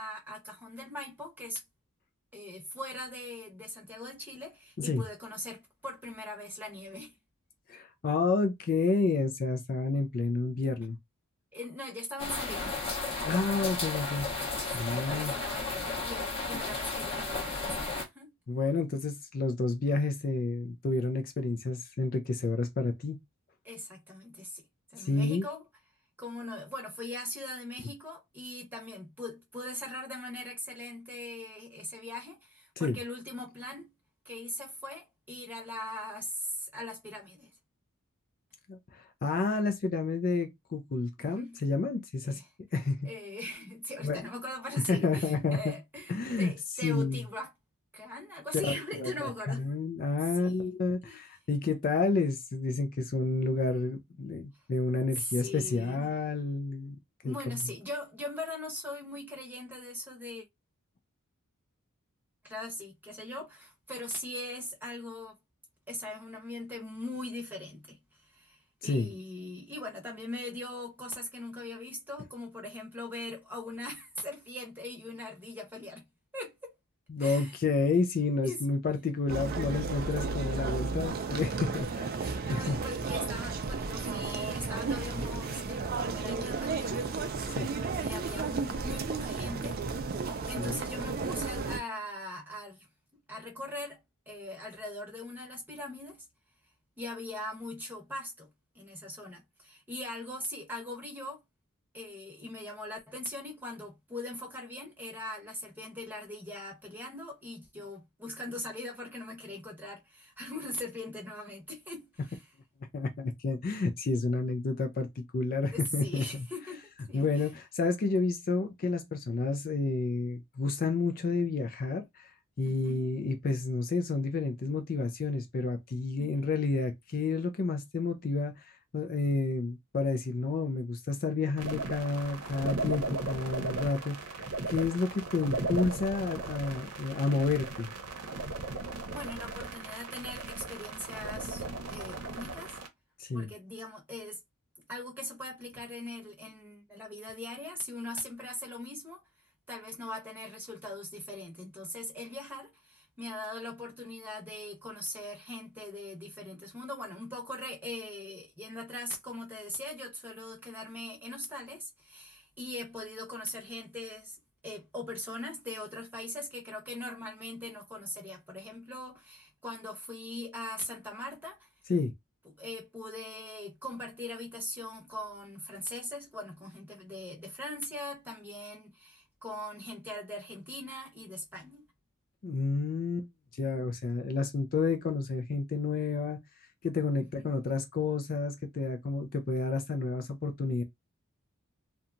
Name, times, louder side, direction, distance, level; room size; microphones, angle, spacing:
voice 1, 0.0-1.6 2.3-7.1 11.5-12.9 14.7-18.3 23.6-24.6 24.9-25.6 26.2-33.9 34.2-37.5 41.2-41.6 42.2-42.5 43.0-47.5 47.9-49.7 50.4-50.7 51.0-51.2 55.1-56.1 57.2-60.5 62.4-65.4 65.9-76.0 76.3-76.7 77.2-77.5 78.4-78.6 79.9-80.4 81.7-87.2 88.0-89.8 90.2-92.9 93.1-96.2 97.0-98.5 98.7-101.4 101.9-112.4 115.7-117.5 122.6-123.1 126.2-126.4 139.1-142.7 143.3-144.4 144.8-149.2 149.7-164.4 164.6-171.7 172.4-181.9 187.3-187.4, left 1 dB, 10° right, 0.8 m, -41 dB
voice 2, 7.7-11.0 13.2-14.3 14.7-15.3 18.5-23.2 25.0-25.5 32.8-33.0 38.7-42.4 42.7-43.0 44.0-44.2 44.9-45.7 46.1-46.5 46.8-47.2 48.5-57.0 57.2-57.3 68.8-69.1 77.1-81.9 82.5-82.8 87.5-87.7 90.6-90.8 112.9-116.2 117.1-134.2 134.7-137.9 143.2-143.5 171.9-172.1 182.4-183.3 183.6-186.4 186.8-190.8, left 3 dB, 40° left, 0.4 m, -30 dB
sound 1, 12.2-18.1, left 3 dB, 25° left, 0.8 m, -34 dB
sound 2, 79.3-91.8, right 4 dB, 45° right, 0.4 m, -33 dB
sound 3, 131.6-142.9, right 2 dB, 80° right, 0.7 m, -36 dB
2.8 x 2.2 x 2.5 m
head